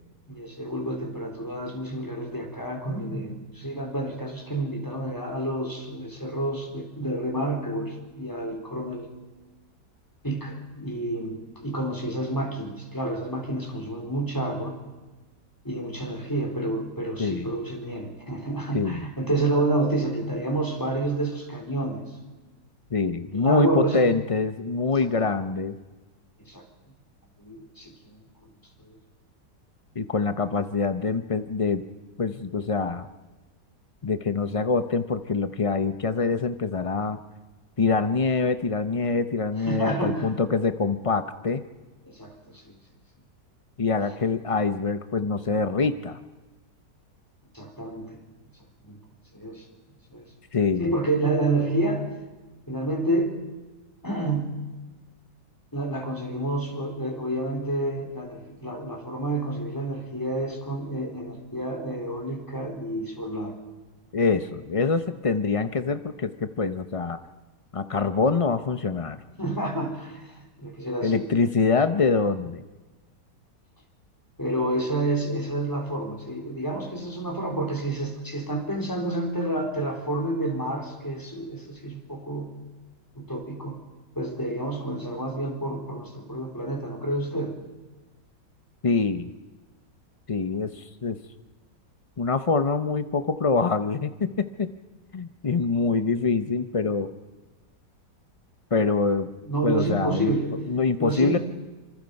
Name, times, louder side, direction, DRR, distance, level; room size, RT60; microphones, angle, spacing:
voice 1, 0.3-9.1 10.2-14.8 15.6-22.0 23.3-24.0 26.5-26.6 27.4-28.3 28.8-29.0 39.6-40.3 42.0-42.7 47.5-48.2 48.8-49.0 49.3-49.6 50.1-50.3 50.8-52.0 52.7-53.3 54.0-54.6 55.7-63.5 69.4-71.3 74.4-82.5 83.2-83.8 84.2-87.6 99.4-100.6 101.0-101.4, right 2 dB, 10° left, 2 dB, 3.9 m, -29 dB
voice 2, 17.2-17.5 18.7-19.1 22.9-25.8 30.0-31.8 32.2-33.1 34.0-37.2 37.8-41.6 43.8-46.2 50.5-50.9 64.1-67.2 67.7-69.2 71.0-72.6 88.8-89.3 90.3-91.2 92.2-94.1 94.6-94.7 95.1-97.1 98.7-99.3 99.6-100.4 100.7-101.4, left 4 dB, 45° left, 10 dB, 0.4 m, -25 dB
26.5 x 25.5 x 5.4 m, 1.2 s
omnidirectional pair, 1.9 m